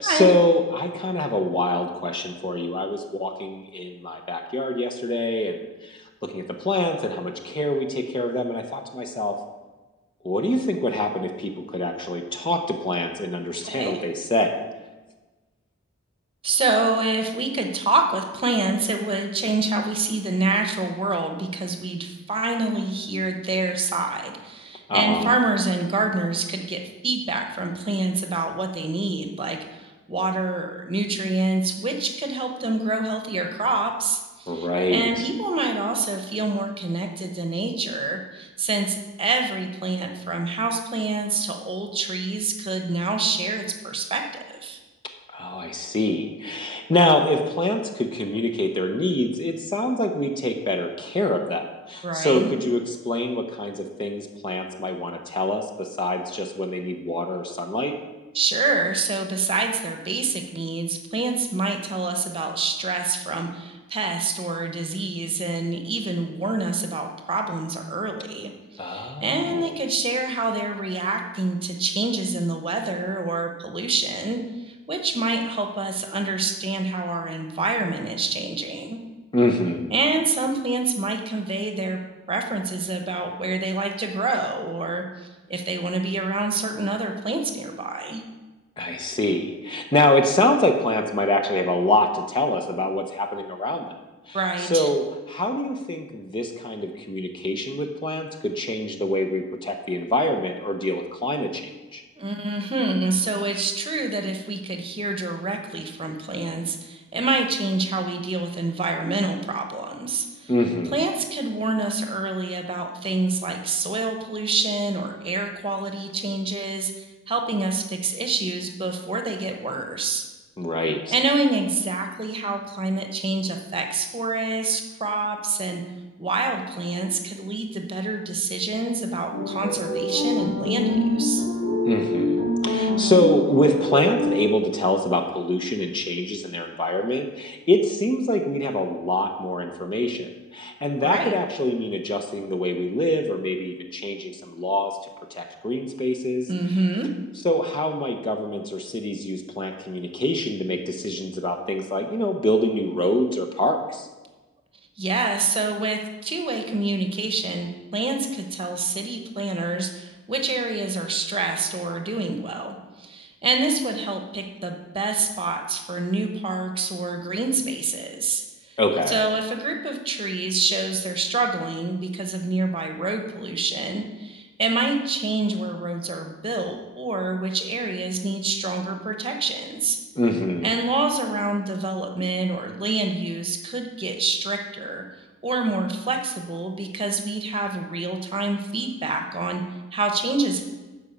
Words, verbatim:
So I kind of have a wild question for you. I was walking in my backyard yesterday and looking at the plants and how much care we take care of them, and I thought to myself, what do you think would happen if people could actually talk to plants and understand what Okay. they say? So, if we could talk with plants, it would change how we see the natural world because we'd finally hear their side. And Uh-huh. farmers and gardeners could get feedback from plants about what they need, like water, nutrients, which could help them grow healthier crops. And Right. people might also feel more connected to nature since every plant, from houseplants to old trees, could now share its perspective. Oh, I see. Now, if plants could communicate their needs, it sounds like we take better care of them. So Right. could you explain what kinds of things plants might want to tell us besides just when they need water or sunlight? Sure. So, besides their basic needs, plants might tell us about stress from pest or disease and even warn us about problems early. And they Oh. could share how they're reacting to changes in the weather or pollution, which might help us understand how our environment is changing. Mm-hmm. And some plants might convey their preferences about where they like to grow or if they want to be around certain other plants nearby. I see. Now, it sounds like plants might actually have a lot to tell us about what's happening around them. Right. So, how do you think this kind of communication with plants could change the way we protect the environment or deal with climate change? Hmm. So it's true that if we could hear directly from plants, it might change how we deal with environmental problems. Mm-hmm. Plants could warn us early about things like soil pollution or air quality changes, helping us fix issues before they get worse. Right. And knowing exactly how climate change affects forests, crops, and wild plants could lead to better decisions about conservation and land use. Mm-hmm. So, with plants able to tell us about pollution and changes in their environment, it seems like we'd have a lot more information. And that could Right. actually mean adjusting the way we live or maybe even changing some laws to protect green spaces. Mm-hmm. So, how might governments or cities use plant communication to make decisions about things like, you know, building new roads or parks? Yeah, so with two way communication, plans could tell city planners which areas are stressed or doing well. And this would help pick the best spots for new parks or green spaces. Okay. So if a group of trees shows they're struggling because of nearby road pollution, it might change where roads are built or which areas need stronger protections. Mm-hmm. And laws around development or land use could get stricter or more flexible because we'd have real time feedback on how changes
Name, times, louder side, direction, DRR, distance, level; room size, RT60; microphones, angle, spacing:
voice 1, 0.0-9.4 10.2-14.6 24.9-25.3 34.5-35.2 45.3-57.9 68.8-69.7 79.3-79.9 88.8-93.9 94.3-102.0 110.5-111.0 120.6-121.1 131.8-144.9 145.3-146.5 147.4-154.1 168.8-169.2 180.2-180.7, left 1 dB, 25° left, 6 dB, 0.6 m, -25 dB
voice 2, 13.5-14.0 16.4-44.8 52.0-52.5 58.3-79.0 79.9-82.0 82.3-88.2 94.3-94.9 102.2-110.5 110.9-120.2 121.1-125.8 126.2-131.4 141.0-141.3 146.5-147.1 155.0-168.8 169.1-180.0 180.6-185.0 185.4-189.6 189.9-190.6, right 3 dB, 25° right, 6 dB, 1.0 m, -26 dB
sound 1, 129.3-134.7, left 1 dB, 80° left, 2.1 m, -25 dB
12.0 x 5.0 x 6.8 m, 1.2 s
head